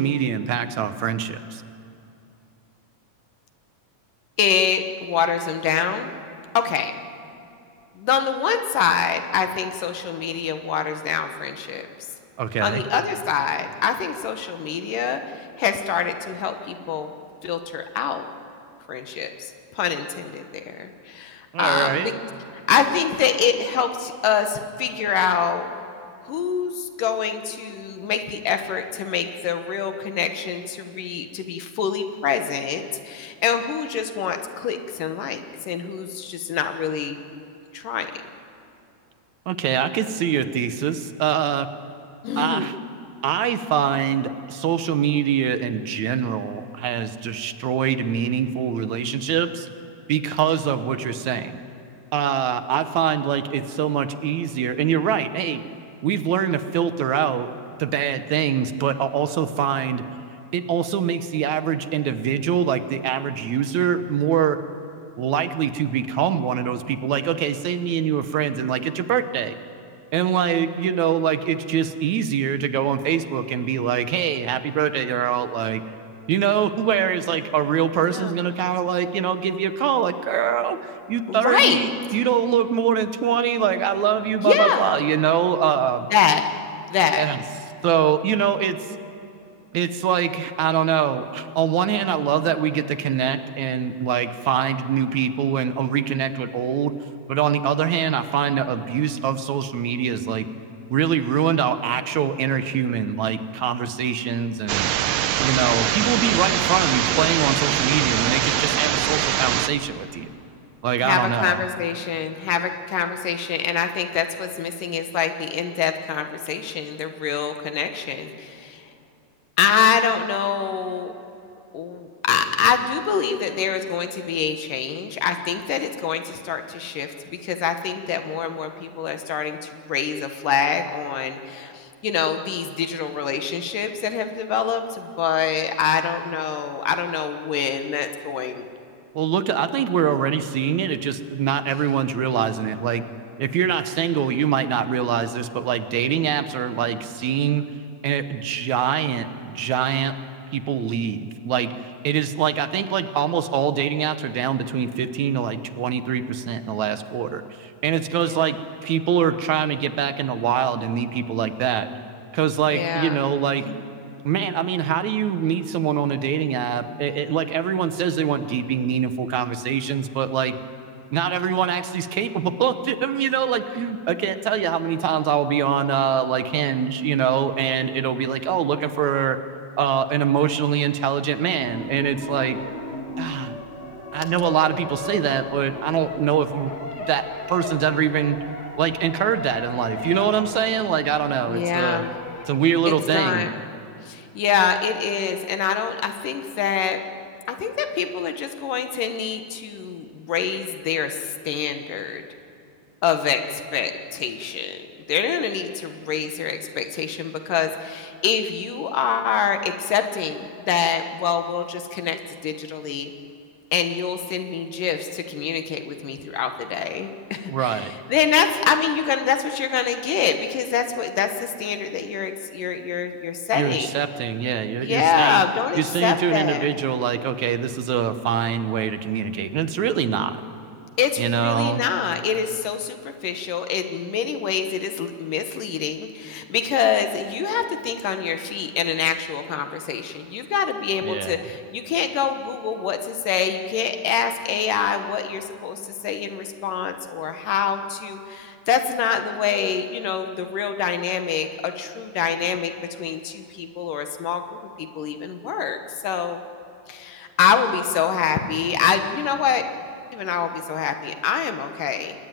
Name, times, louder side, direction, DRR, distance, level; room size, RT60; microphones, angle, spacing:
voice 1, 0.0-1.6 12.4-12.8 21.5-22.2 39.5-41.7 42.4-42.7 43.2-49.7 50.1-51.6 52.1-55.6 56.0-57.5 57.8-60.0 60.5-64.6 65.2-69.6 70.1-75.8 76.3-86.1 87.2-87.4 87.8-88.8 89.7-96.9 97.3-100.5 100.9-104.9 105.4-110.3 110.8-111.6 139.1-143.0 143.4-147.7 148.0-150.1 150.5-161.9 162.3-163.7 164.2-170.6 171.1-179.4 179.8-182.6 183.2-183.6 184.1-187.2 187.5-188.4 188.8-192.0 192.5-193.4 217.5-217.9 223.5-225.4 225.8-230.4 231.2-231.8 241.0-241.4, right 9 dB, 70° right, 11 dB, 2.1 m, -23 dB
voice 2, 4.4-6.1 6.5-6.9 8.0-11.9 12.6-17.1 17.4-18.3 18.9-22.1 22.7-25.7 26.2-37.2 37.7-38.1 42.2-42.7 78.0-78.4 81.3-81.9 84.4-85.0 86.1-86.5 86.9-87.2 111.0-118.8 119.6-121.1 121.7-138.7 158.1-158.4 162.7-163.2 163.7-163.8 191.5-192.1 192.9-193.5 194.1-197.0 197.5-201.2 201.5-202.2 203.0-204.8 205.1-212.2 212.4-213.1 213.7-223.9 224.8-226.7 231.0-255.8 256.0-256.4 256.9-259.6 260.1-262.1, left 8 dB, 80° left, 8 dB, 2.9 m, -25 dB
sound 1, 104.7-109.7, right 12 dB, 90° right, 2.5 m, -22 dB
sound 2, 181.6-192.6, left 2 dB, 35° left, 2.2 m, -35 dB
28.5 x 21.5 x 9.1 m, 2.7 s
omnidirectional pair, 3.8 m